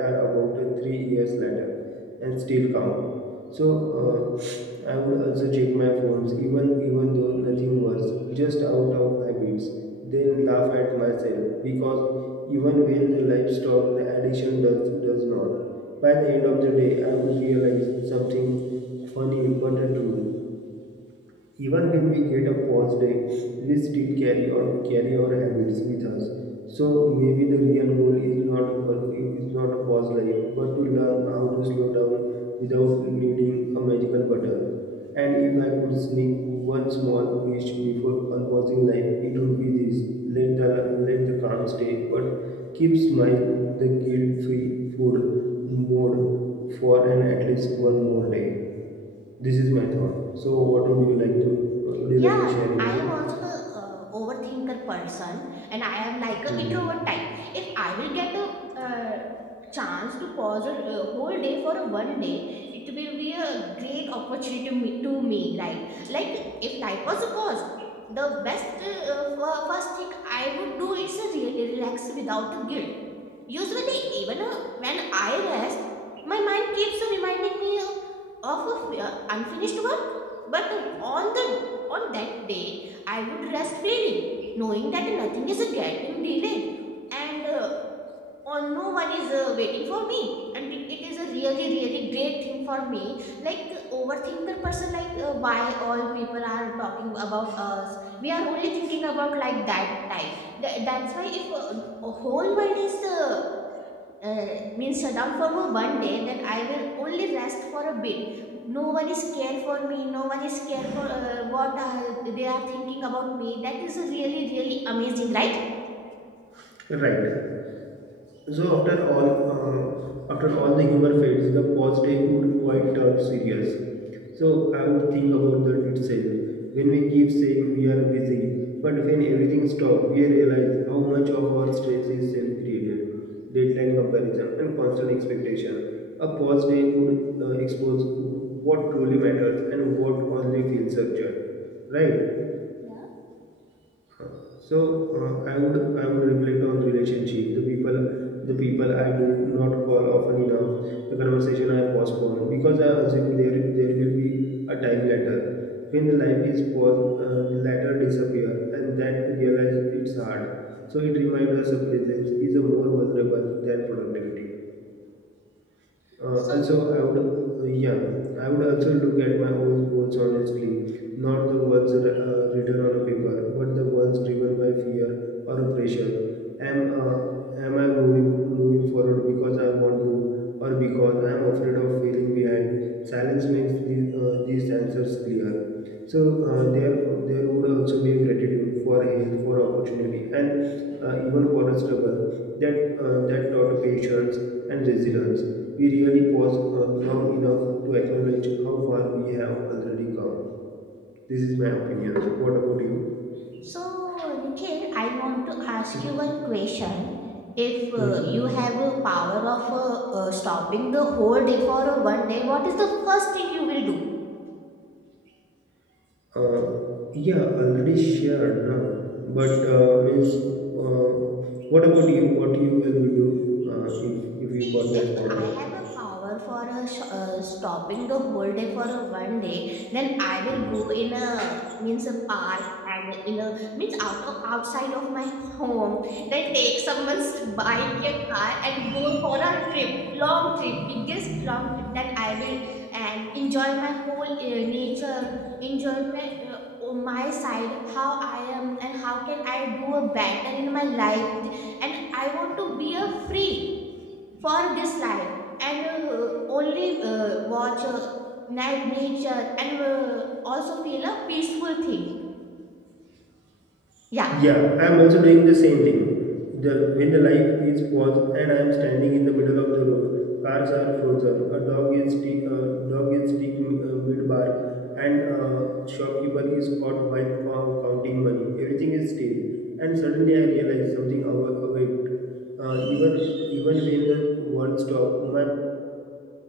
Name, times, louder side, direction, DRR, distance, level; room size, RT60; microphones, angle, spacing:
voice 1, 0.0-1.7 2.2-3.0 3.5-9.7 10.0-12.0 12.5-15.5 16.0-18.6 19.1-20.2 21.6-23.2 23.6-26.2 26.7-32.2 32.6-34.6 35.1-42.3 42.8-44.7 45.0-45.3 45.7-46.2 46.8-48.5 49.4-53.1 56.5-56.8 110.7-111.1 116.9-117.3 118.5-119.9 120.3-123.7 124.4-126.4 126.7-128.5 128.8-133.0 133.5-135.8 136.2-141.3 141.9-142.2 144.2-144.3 144.7-148.1 148.4-150.7 151.1-154.4 154.7-155.5 155.9-160.5 160.9-164.5 166.2-167.3 167.6-168.1 168.3-170.8 171.2-175.2 175.5-176.2 176.6-177.2 177.6-180.3 180.6-182.7 183.1-185.5 186.1-190.5 191.0-192.2 192.6-194.4 194.7-195.4 195.8-200.3 201.3-203.0 204.2-204.3 205.9-206.0 208.0-208.3 216.3-216.7 217.1-218.9 219.2-221.2 221.7-225.4 230.5-230.6 231.4-231.5 237.6-238.3 238.6-239.5 239.8-239.9 240.6-241.8 264.3-266.1 266.5-270.1 270.4-274.5 274.9-279.4 279.8-281.9 282.6-285.5, equal, 80° right, 2 dB, 0.8 m, -22 dB
voice 2, 52.2-59.3 59.7-67.6 68.1-72.9 73.5-75.8 76.2-77.9 78.4-80.0 80.5-81.6 81.9-84.2 84.5-86.7 87.1-87.8 88.5-103.4 104.2-115.6 142.8-143.1 166.5-166.7 203.6-207.1 207.6-214.0 224.6-245.3 245.6-253.6 254.4-255.3 255.6-258.1 258.5-262.1 264.1-264.3, right 1 dB, 15° right, 0 dB, 0.7 m, -27 dB
10.5 x 4.5 x 3.3 m, 2.4 s
head